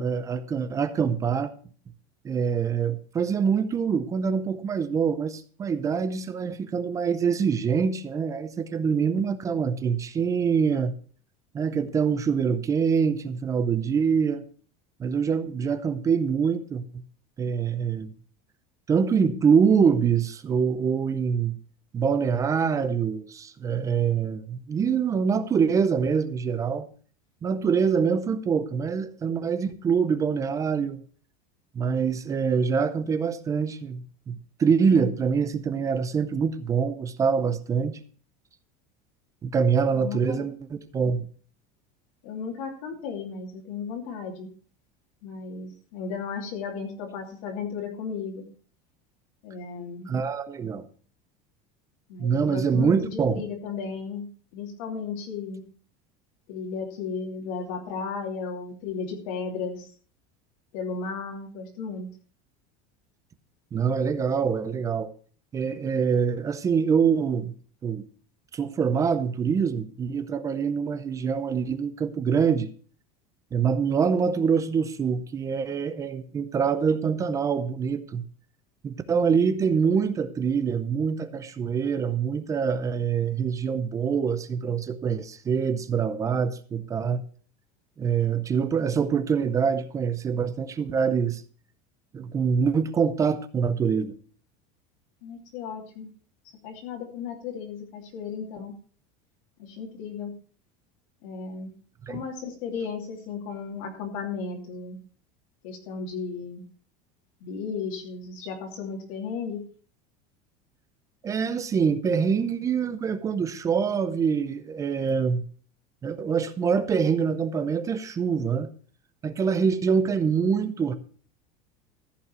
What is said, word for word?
Acam acampar, eh, fazia muito quando era um pouco mais novo, mas com a idade você vai ficando mais exigente, né, aí você quer dormir numa cama quentinha, né, quer ter um chuveiro quente no final do dia, mas eu já já acampei muito, eh, tanto em clubes ou ou em balneários, eh eh, e na natureza mesmo, em geral. Natureza mesmo foi pouca, mas é mais em clube, balneário, mas, eh, já acampei bastante. Trilha, para mim, assim, também era sempre muito bom, gostava bastante. Caminhar na Eu nunca, natureza é muito bom. eu nunca acampei, mas eu tenho vontade. Mas ainda não achei alguém que topasse essa aventura comigo. Ah, legal. Mas eu Não, mas é gosto muito muito de bom. trilha também, principalmente trilha que leva à praia ou trilha de pedras pelo mar, gosto muito. Não, é legal, é legal. É, é, assim, eu, eu sou formado em turismo e eu trabalhei numa região ali em Campo Grande, é, lá no Mato Grosso do Sul, que é, é entrada Pantanal, bonito. Então ali tem muita trilha, muita cachoeira, muita é, região boa assim para você conhecer, desbravar, disputar. Eu tive essa oportunidade de conhecer bastante lugares com muito contato com a natureza. Ai, que ótimo. Sou apaixonada por natureza, cachoeira, então. Acho incrível. É, como é a sua experiência, assim, com acampamento? Questão de bichos, você já passou muito perrengue? É assim, perrengue é quando chove. é, eu acho que o maior perrengue no acampamento é chuva, né? Naquela região cai muito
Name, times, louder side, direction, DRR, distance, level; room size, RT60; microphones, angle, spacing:
voice 1, 0.0-1.5 2.2-10.9 11.5-14.4 15.0-16.8 17.4-18.1 18.9-21.6 21.9-26.9 27.4-31.0 31.7-38.0 39.4-41.3 50.1-50.9 52.2-53.4 63.7-65.1 65.5-67.5 67.8-68.0 68.5-72.7 73.5-78.2 78.8-87.2 88.0-91.4 92.1-94.1 102.1-102.2 111.2-115.5 116.0-118.7 119.2-120.9, right 6 dB, 15° right, 12 dB, 0.6 m, -25 dB
voice 2, 39.9-40.5 42.2-44.5 45.2-48.4 49.4-50.1 52.1-54.3 54.5-55.6 56.5-59.9 60.7-62.1 95.2-96.1 96.6-98.7 99.6-100.3 101.2-101.7 102.1-105.0 105.6-106.6 107.4-109.6, left 5 dB, 70° left, 0 dB, 2.8 m, -35 dB
14.5 x 5.5 x 6.8 m, 0.43 s
cardioid pair, 175°, 18 cm